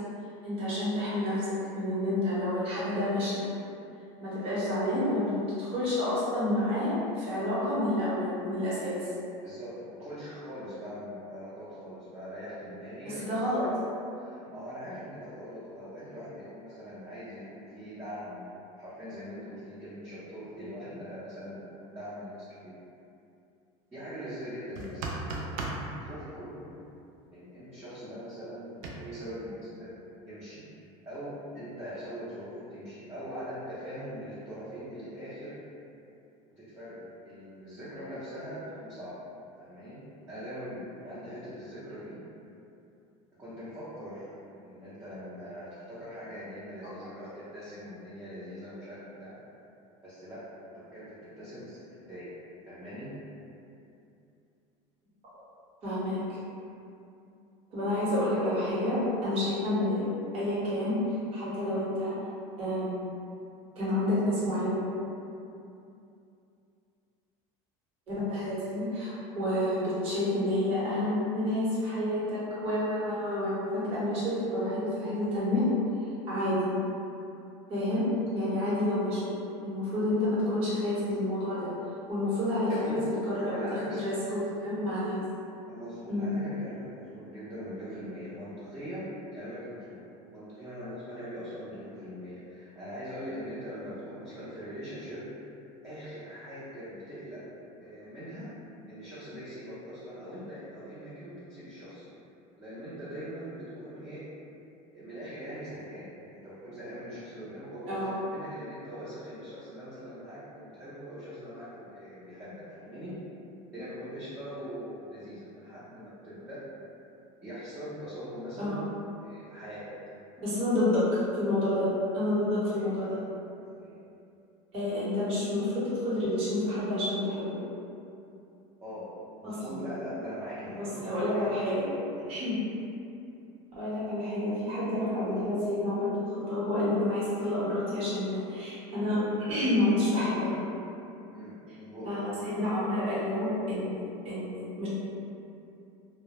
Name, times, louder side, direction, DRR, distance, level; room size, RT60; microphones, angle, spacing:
voice 1, 0.4-3.5 4.2-9.1 13.0-13.6 47.0-47.1 55.8-56.2 57.7-60.1 60.3-60.9 61.3-62.1 62.6-63.0 63.8-64.8 68.1-75.6 76.3-76.8 77.7-78.1 78.3-79.3 79.6-81.7 82.1-83.7 84.0-85.2 86.1-86.4 107.9-108.1 118.6-118.8 120.4-121.0 121.3-121.9 122.1-123.1 124.7-127.6 129.4-129.8 130.7-131.9 132.3-132.6 133.8-140.7 142.0-144.9, left 1 dB, 40° right, -10 dB, 0.9 m, -29 dB
voice 2, 9.4-13.3 13.6-13.7 14.2-22.8 23.9-25.6 25.9-26.7 27.3-29.9 30.2-30.7 31.0-35.6 36.6-39.2 39.6-42.2 43.4-44.3 44.6-49.3 50.0-50.4 50.7-52.3 52.6-53.1 82.7-83.1 83.5-84.1 85.7-95.3 95.8-97.4 97.8-98.5 98.9-102.1 102.6-104.3 104.9-113.2 113.7-116.6 117.4-118.8 119.2-119.9 122.7-123.2 123.6-123.9 128.8-129.1 129.4-131.9 141.3-142.1, equal, 15° right, -12 dB, 0.5 m, -42 dB
sound 1, 24.8-25.8 28.8-28.9, right 3 dB, 65° right, 0.4 m, -34 dB
2.2 x 2.0 x 2.8 m, 2.7 s
cardioid pair, 140°, 15 cm